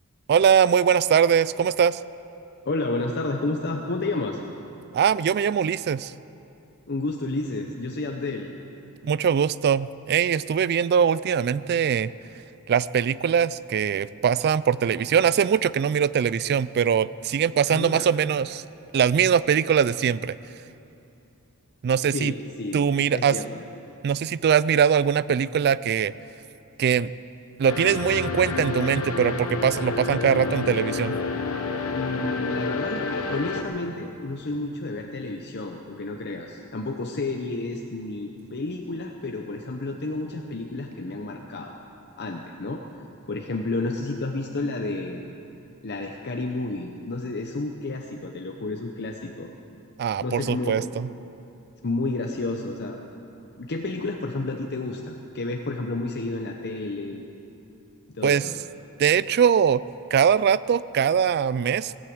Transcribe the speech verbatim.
Hola, muy buenas tardes. ¿Cómo estás? Hola, buenas tardes, ¿cómo estás? ¿Cómo te llamas? Ah, yo me llamo Ulises. Un gusto, Ulises. Yo soy Abdel. Mucho gusto. Hey, estuve viendo últimamente las películas que pasan por televisión. Hace mucho que no miro televisión, pero siguen Ah, pasando más o mira. menos las mismas películas de siempre. No sé Sí, si tú sí, es miras, cierto. no sé si tú has mirado alguna película que, que lo tienes muy en cuenta en tu mente, pero porque pas- lo pasan cada rato en televisión. Mm, la verdad, honestamente, no soy mucho de ver televisión, aunque no creas. Tampoco series ni películas, pero por ejemplo, tengo muchas películas que me han marcado antes, ¿no? Por ejemplo, no sé si tú has visto la de la de Scary Movie. No sé, es un clásico, te lo juro, es un clásico. Ah, No por sé supuesto. cómo. Es muy gracioso, o sea. ¿Qué películas, por ejemplo, a ti te gustan? Que ves, por ejemplo, muy seguido en la tele y todo eso. Pues, de hecho, cada rato, cada mes.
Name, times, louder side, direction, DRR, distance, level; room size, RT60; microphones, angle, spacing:
voice 1, 0.3-2.0 4.9-6.1 9.0-12.1 12.7-18.6 18.9-20.4 21.8-22.3 22.7-23.4 24.0-26.1 26.8-27.1 27.6-31.1 50.0-51.1 58.2-58.5 59.0-59.8 60.1-61.9, right 7 dB, 45° right, 18 dB, 0.3 m, -22 dB
voice 2, 2.7-4.4 6.9-8.5 17.7-18.1 22.1-23.6 31.9-41.8 42.2-42.8 43.3-45.2 45.8-49.5 50.2-50.9 51.8-53.0 53.6-57.3 58.1-58.6, left 2 dB, 50° left, 2 dB, 0.8 m, -31 dB
sound 1, 27.7-33.6, left 3 dB, 70° left, 1.1 m, -29 dB
18.0 x 8.9 x 7.9 m, 2.8 s
head